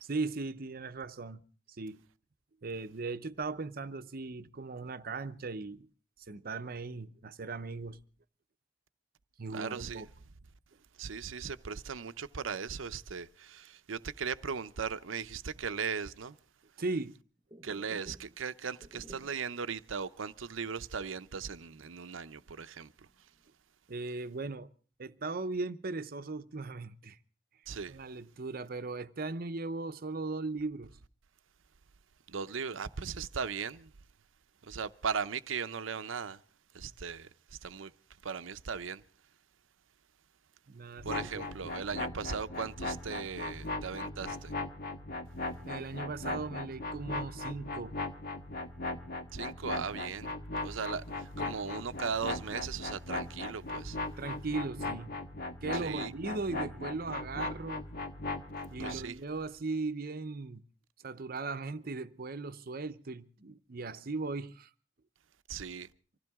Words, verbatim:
Sí, sí, tienes razón, sí. Eh, de hecho, estaba pensando sí, ir como a una cancha y sentarme ahí, hacer amigos y jugar Claro, un sí. poco. Sí, sí, se presta mucho para eso, este. Yo te quería preguntar, me dijiste que lees, ¿no? Sí, ¿Qué lees? ¿Qué, qué, qué qué estás leyendo ahorita o cuántos libros te avientas en, en un año, por ejemplo? eh, bueno, he estado bien perezoso últimamente Sí, con la lectura, pero este año llevo solo dos libros. dos libros. Ah, pues está bien. O sea, para mí que yo no leo nada, este, está muy, para mí está bien. Nada, Por sí. ejemplo, el año pasado, ¿cuántos te, te aventaste? El año pasado me leí como cinco. Cinco, ah, bien. O sea, la- como uno cada dos meses, o sea, tranquilo, pues. Tranquilo, sí. Que los Sí, olvido y después los agarro y pues los sí. leo así bien saturadamente y después los suelto y, y así voy. Sí.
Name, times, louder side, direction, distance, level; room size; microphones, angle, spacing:
voice 1, 0.0-1.4 1.7-2.0 2.6-5.9 6.2-8.0 9.4-10.1 16.8-17.2 23.9-24.7 25.0-27.2 27.9-31.0 40.7-41.4 45.7-48.0 54.2-55.1 55.6-57.9 58.7-60.6 61.0-64.7, right 3 dB, 50° right, 0.7 m, -38 dB
voice 2, 9.5-10.0 11.0-16.4 17.6-23.1 27.7-28.0 32.3-33.9 34.6-36.4 36.7-37.9 38.2-39.0 41.0-44.5 49.3-50.3 50.6-54.0 55.7-56.1 58.8-59.2 65.5-65.9, right 6 dB, 90° right, 0.7 m, -38 dB
sound 1, 17.4-18.4 18.7-19.5 19.9-20.0 20.4-20.5 21.0-22.4 22.8-23.4, equal, 25° right, 1.0 m, -54 dB
sound 2, 41.0-59.1, left 2 dB, 50° left, 1.4 m, -39 dB
25.0 x 15.0 x 3.5 m
head